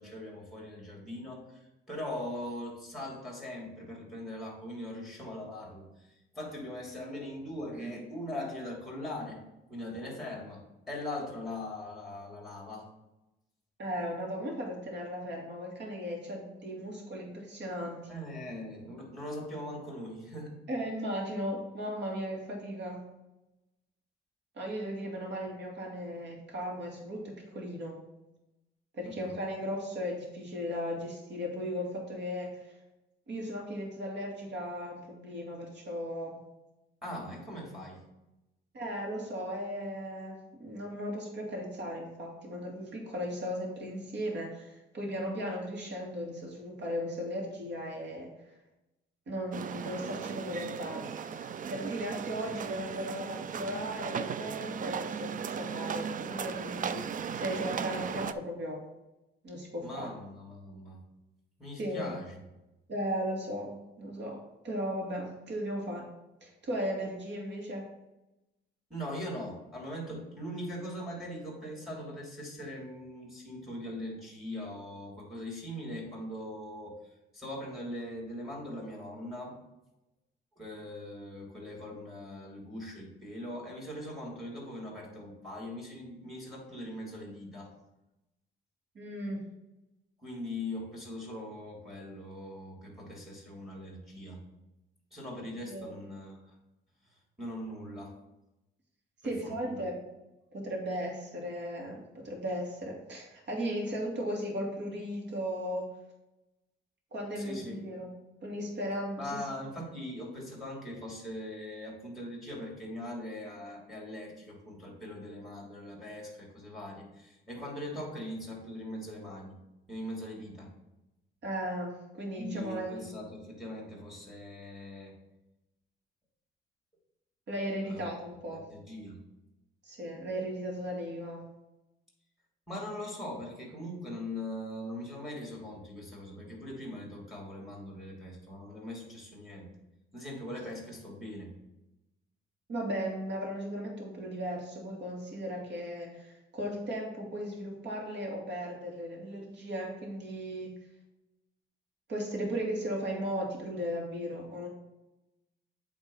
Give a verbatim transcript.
ce l'abbiamo fuori nel giardino, però salta sempre per prendere l'acqua, quindi non riusciamo a lavarla. Infatti dobbiamo essere almeno in due, che una la tira dal collare, quindi la tiene ferma, e l'altra la, la- la lava. Eh, ma come fate a tenerla ferma? Quel cane che ha dei muscoli impressionanti. Eh, non non lo sappiamo manco noi. Eh, immagino, mamma mia, che fatica. No, io devo dire, meno male il mio cane è calmo, è soprattutto è piccolino, perché un cane grosso è difficile da gestire. Poi col fatto che io sono anche diventata allergica è un problema, perciò... Ah, e come fai? Eh, lo so, eh, non, non lo posso più accarezzare, infatti. Quando ero più piccola ci stavo sempre insieme, poi piano piano crescendo ho iniziato a sviluppare questa allergia e non devo starcene lontano. Per dire, anche oggi che è una giornata particolare per noi, è senza andare, quindi se c'è il cane a fianco proprio non si può fare. Mamma, mamma, mi Sì, dispiace. eh, lo so, lo so, però vabbè, che dobbiamo fare? Tu hai allergie invece? No, io no. Al momento l'unica cosa magari che ho pensato potesse essere un sintomo di allergia o qualcosa di simile è quando stavo aprendo delle, delle mandorle a mia nonna, que- quelle con eh, il guscio e il pelo, e mi sono reso conto che dopo che ne ho aperte un paio mi, sono- mi è iniziato a prudere in mezzo alle dita. Mm. Quindi ho pensato solo quello che potesse essere un'allergia. Se no per il resto non, non ho nulla, Sì, per fortuna. effettivamente potrebbe essere, potrebbe essere. All'inizio inizia tutto così col prurito, quando è Sì, sì. meglio, con i sperando, sì, Ma sì. infatti ho pensato anche fosse appunto allergia perché mia madre è, è allergica appunto al pelo delle mandorle, alla pesca e cose varie. E quando le tocca gli iniziano a prudere in mezzo alle mani, in mezzo alle dita. Eh, quindi Quindi diciamo ho l'hai pensato effettivamente fosse l'hai eh, ereditato un po'. allergia. Sì, l'hai ereditato da lei, va. Ma non lo so perché comunque non, non mi sono mai reso conto di questa cosa, perché pure prima le toccavo le mandorle e le pesche, ma non mi è mai successo niente. Ad esempio con le pesche sto bene. Vabbè, mm, avranno sicuramente un pelo diverso, poi considera che col tempo puoi svilupparle o perderle l'allergia, quindi può essere pure che se lo fai mo' ti prude davvero, o no?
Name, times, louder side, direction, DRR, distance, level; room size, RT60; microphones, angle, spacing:
voice 1, 0.0-5.9 6.3-9.4 9.7-12.8 18.1-20.5 29.0-29.3 37.0-38.0 59.8-61.0 61.6-62.4 68.9-77.0 77.3-79.5 80.6-87.7 90.2-94.4 95.1-96.5 97.4-98.1 99.2-99.8 107.4-107.8 109.2-119.6 119.9-120.7 122.4-125.1 127.8-128.0 128.4-129.2 132.7-139.7 140.1-141.6, left 1 dB, ahead, -3 dB, 2.9 m, -41 dB
voice 2, 13.8-18.1 20.7-23.0 24.6-28.0 28.9-32.7 33.3-36.4 38.7-40.3 40.6-48.3 49.3-58.8 59.4-60.1 61.8-62.2 62.9-66.1 66.4-67.9 88.9-89.4 95.6-95.9 99.2-100.0 100.5-105.9 107.1-108.1 108.4-109.4 121.4-123.2 127.5-128.6 129.8-131.5 142.7-150.7 152.1-154.7, equal, 60° right, 0 dB, 2.4 m, -36 dB
sound 1, 49.5-58.3, right 7 dB, 45° right, 0.4 m, -37 dB
8.3 x 3.7 x 5.6 m, 0.96 s
cardioid pair, 90°, 20 cm